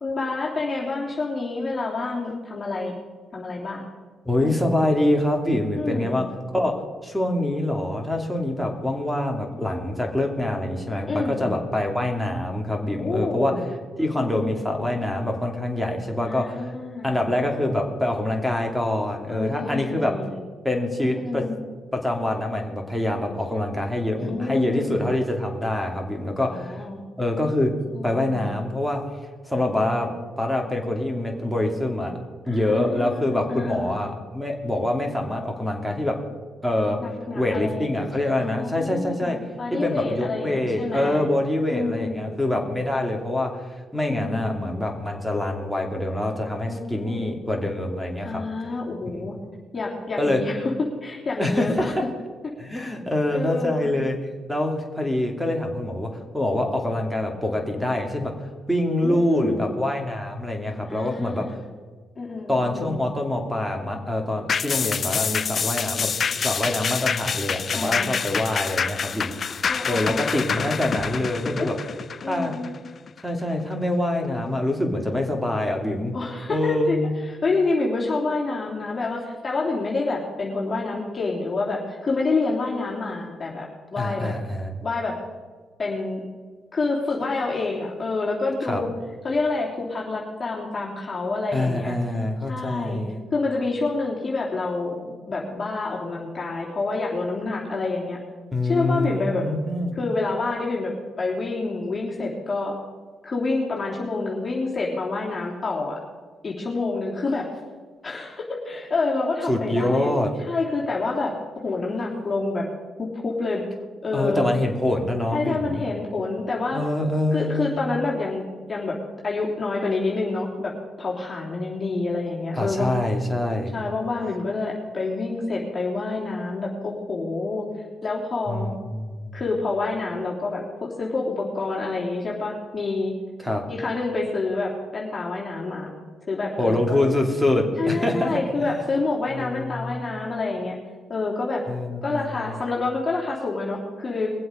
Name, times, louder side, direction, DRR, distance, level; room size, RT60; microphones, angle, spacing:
voice 1, 0.0-2.9 3.3-3.8 4.4-4.5 5.8-6.2 11.1-11.5 13.0-13.6 14.2-14.9 16.2-17.2 19.3-20.4 21.0-21.6 24.2-25.0 26.4-27.0 27.9-28.5 32.4-34.0 37.0-41.2 41.7-42.6 44.1-44.7 46.6-47.2 48.2-49.3 49.7-51.9 53.3-53.9 59.0-59.7 60.8-61.6 62.1-63.0 67.7-68.1 69.7-70.3 71.6-71.7 72.2-72.7 76.1-77.0 77.2-84.3 84.8-85.1 85.8-86.2 86.7-88.9 89.2-92.0 92.4-93.0 93.3-98.2 98.6-99.4 99.9-102.7 103.2-106.0 106.4-107.5 108.0-110.1 110.5-111.3 111.6-112.7 113.0-113.6 114.0-114.4 115.3-116.8 117.3-118.4 118.7-119.0 119.2-120.7 121.0-122.9 123.7-127.6 128.0-128.7 129.3-133.1 133.7-135.9 136.3-137.0 137.8-140.7 141.1-141.6 142.0-144.3, left 3 dB, 30° left, -5 dB, 3.3 m, -28 dB
voice 2, 4.2-6.7 7.0-13.5 14.0-16.7 17.0-20.1 20.6-21.4 21.9-26.8 27.2-27.7 28.0-29.0 29.5-30.1 30.4-32.1 32.5-36.2 36.6-37.0 37.3-39.4 39.7-48.4 50.2-50.4 51.4-52.0 52.6-54.2 54.5-58.3 58.7-61.6 62.5-66.1 66.4-71.7 72.2-72.6 73.2-76.1 76.5-77.1 84.0-84.8 88.7-88.8 91.5-93.2 98.5-99.9 109.5-110.3 114.1-115.8 116.7-117.8 122.5-123.8 128.5-129.4 133.4-133.6 136.6-138.8 139.3-140.0 141.7-142.5, left 1 dB, ahead, 3 dB, 2.8 m, -25 dB
sound 1, 64.5-73.2 73.6-73.7, left 6 dB, 45° left, 0.5 m, -27 dB
22.0 x 7.7 x 5.2 m, 1.5 s
cardioid pair, 90°, 0 cm